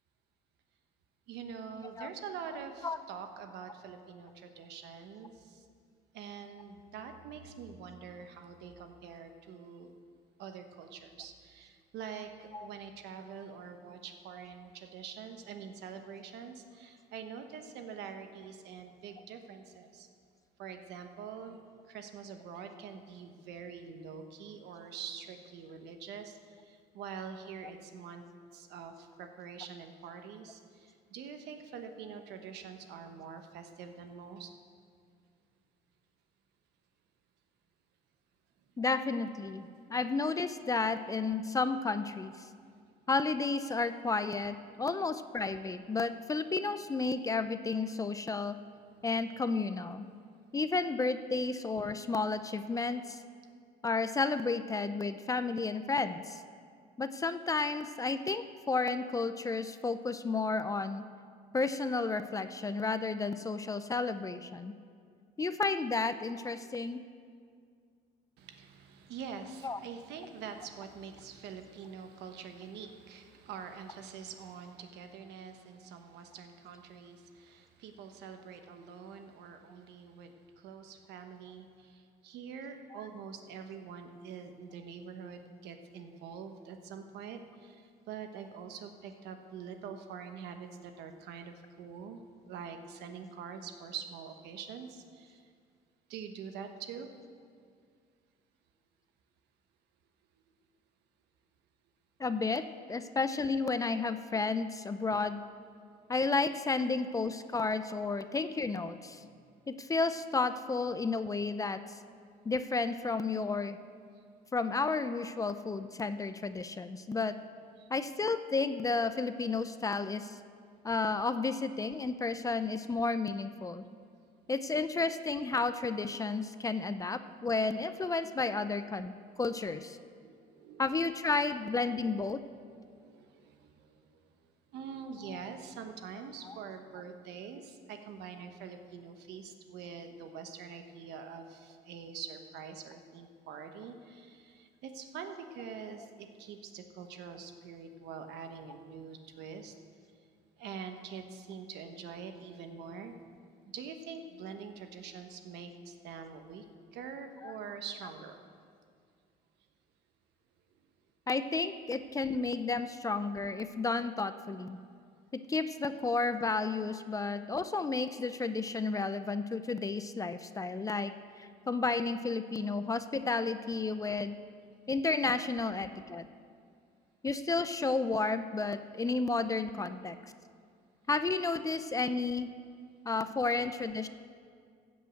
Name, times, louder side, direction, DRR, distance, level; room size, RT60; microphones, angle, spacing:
voice 1, 1.3-5.6 6.1-9.9 10.4-20.1 20.6-21.6 21.9-28.2 28.5-34.5 68.4-95.5 96.1-97.1 109.2-109.4 117.8-117.9 130.2-130.8 131.8-132.2 132.6-149.7 150.6-153.2 153.6-156.6 156.9-158.4 175.9-176.0, right 6 dB, 85° right, 6 dB, 1.1 m, -45 dB
voice 2, 38.8-42.5 43.1-48.6 49.0-50.1 50.5-53.2 53.8-56.4 57.0-61.0 61.5-64.7 65.4-67.0 69.6-69.8 102.2-102.6 102.9-105.4 106.1-109.2 109.7-111.8 112.4-113.8 114.5-117.4 117.9-120.4 120.8-123.8 124.5-129.1 129.4-130.0 130.8-132.4 136.4-136.5 157.4-157.5 161.3-164.8 165.3-174.4 174.9-176.3 177.2-180.2 181.1-182.5 183.1-184.1, left 3 dB, 20° left, 11 dB, 0.5 m, -32 dB
15.0 x 5.5 x 7.9 m, 2.2 s
cardioid pair, 110°, 17 cm